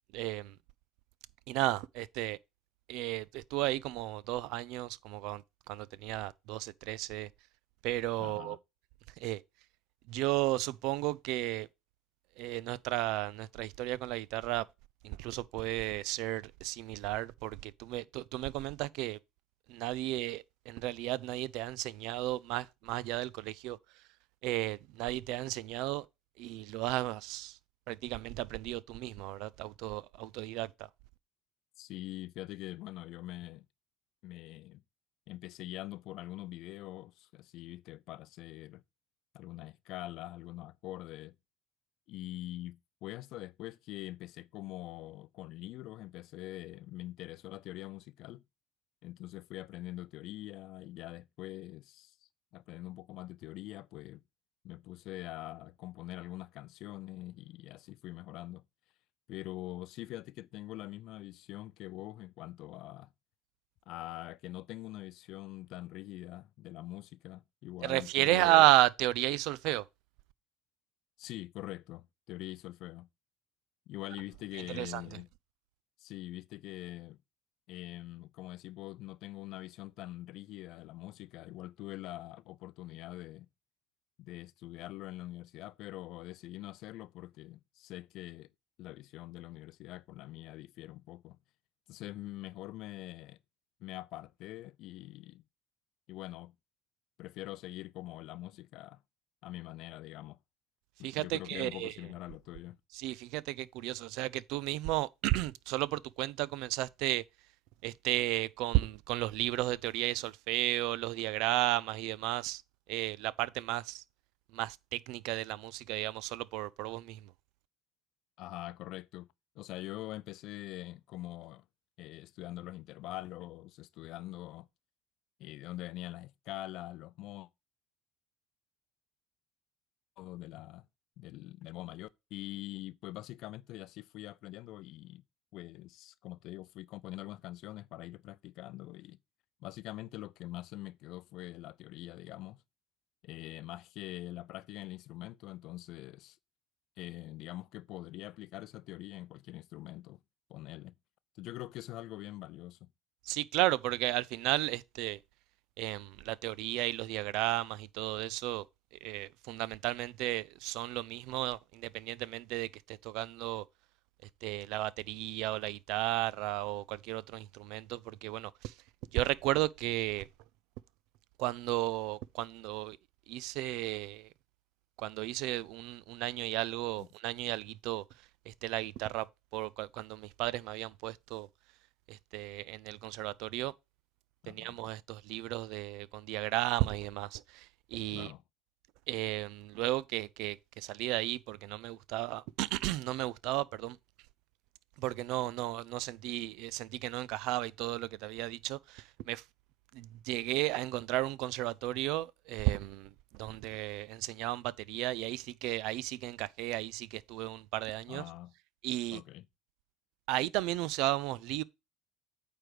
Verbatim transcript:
Em, y nada, este, eh, estuve ahí como dos años, como cuan- cuando, tenía doce trece, pero eh, yo supongo que eh, nuestra, nuestra historia con la guitarra incluso puede ser similar, porque tú me, tú, tú me comentas que nadie, en realidad nadie te ha enseñado, más, más allá del colegio, eh, nadie te ha enseñado y lo has prácticamente aprendido tú mismo, ¿verdad? Auto, autodidacta. Sí, fíjate que, bueno, yo me, me empecé guiando por algunos videos, así, viste, para hacer algunas escalas, algunos acordes. Y fue hasta después que empecé como con libros, empecé, me interesó la teoría musical. Entonces fui aprendiendo teoría y ya después, aprendiendo un poco más de teoría, pues me puse a componer algunas canciones y así fui mejorando. Pero sí, fíjate que tengo la misma visión que vos en cuanto a, a que no tengo una visión tan rígida de la música. ¿Te Igualmente refieres yo, a teoría y solfeo? sí, correcto, teoría y solfeo. Igual y viste Qué interesante. que, sí, viste que, em, como decís vos, no tengo una visión tan rígida de la música. Igual tuve la oportunidad de, de estudiarlo en la universidad, pero decidí no hacerlo porque sé que la visión de la universidad con la mía difiere un poco. Entonces mejor me, me aparté y, y bueno, prefiero seguir como la música a mi manera, digamos. Yo Fíjate creo que es un poco que, similar a lo tuyo. sí, fíjate qué curioso. O sea que tú mismo, solo por tu cuenta, comenzaste este, con, con los libros de teoría y solfeo, los diagramas y demás, eh, la parte más, más técnica de la música, digamos, solo por, por vos mismo. Ajá, correcto. O sea, yo empecé como eh, estudiando los intervalos, estudiando eh, de dónde venían las escalas, los modos de la, del, del modo mayor. Y pues básicamente así fui aprendiendo y pues como te digo, fui componiendo algunas canciones para ir practicando y básicamente lo que más se me quedó fue la teoría, digamos, eh, más que la práctica en el instrumento. Entonces, eh, digamos que podría aplicar esa teoría en cualquier instrumento, ponerle. Entonces yo creo que eso es algo bien valioso. Sí, claro, porque al final este, em, la teoría y los diagramas y todo eso eh, fundamentalmente son lo mismo independientemente de que estés tocando este, la batería o la guitarra o cualquier otro instrumento, porque bueno, yo recuerdo que cuando, cuando hice, cuando hice un, un año y algo, un año y alguito, este, la guitarra, por, cua- cuando mis padres me habían puesto este, en el conservatorio, Ajá, teníamos estos libros de, con diagramas y demás. Y claro. em, luego que, que, que salí de ahí porque no me gustaba, no me gustaba, perdón, porque no, no, no sentí, eh, sentí que no encajaba y todo lo que te había dicho, me f- llegué a encontrar un conservatorio em, donde enseñaban batería y ahí sí que, ahí sí que encajé, ahí sí que estuve un par de años Ah, y ok. ahí también usábamos libros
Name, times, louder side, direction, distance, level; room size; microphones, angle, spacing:
voice 1, 0.1-0.5 1.5-2.4 2.9-5.4 5.7-7.3 7.8-8.6 9.2-9.4 10.1-11.7 12.4-14.7 15.0-19.2 19.7-23.8 24.4-26.1 26.4-27.6 27.9-30.7 67.8-69.9 74.7-75.0 101.0-101.9 102.9-107.2 107.8-112.6 112.9-114.0 114.5-117.3 153.3-155.2 155.8-158.7 159.0-163.6 164.4-168.7 169.1-170.3 171.4-173.0 173.3-174.3 175.0-178.0 178.5-179.3 179.5-181.5 182.1-183.7 184.5-188.3 189.1-194.0 195.0-199.4 199.9-208.2 208.8-209.2 210.3-211.6, right 17 dB, 70° right, 0.4 m, -33 dB
voice 2, 8.2-8.6 31.8-33.7 34.2-34.8 35.3-38.8 39.3-41.3 42.1-48.4 49.0-52.1 52.5-54.2 54.6-58.6 59.3-63.1 63.9-68.5 71.2-73.1 73.9-75.3 76.0-77.2 77.7-83.5 84.2-88.5 88.8-91.4 91.9-93.4 93.8-95.4 96.1-96.5 97.2-99.0 99.4-100.4 101.0-102.8 118.4-119.3 119.6-121.6 122.0-124.7 125.4-127.5 130.2-130.8 131.2-135.2 135.5-139.2 139.6-142.6 143.2-146.4 147.0-150.2 150.5-150.9 151.4-152.9 177.0-177.1 184.4-184.8 188.1-188.4 208.1-208.5 209.1-209.4, left 16 dB, 65° left, 0.5 m, -44 dB
8.9 x 3.4 x 6.1 m
hypercardioid pair, 70°, 0 cm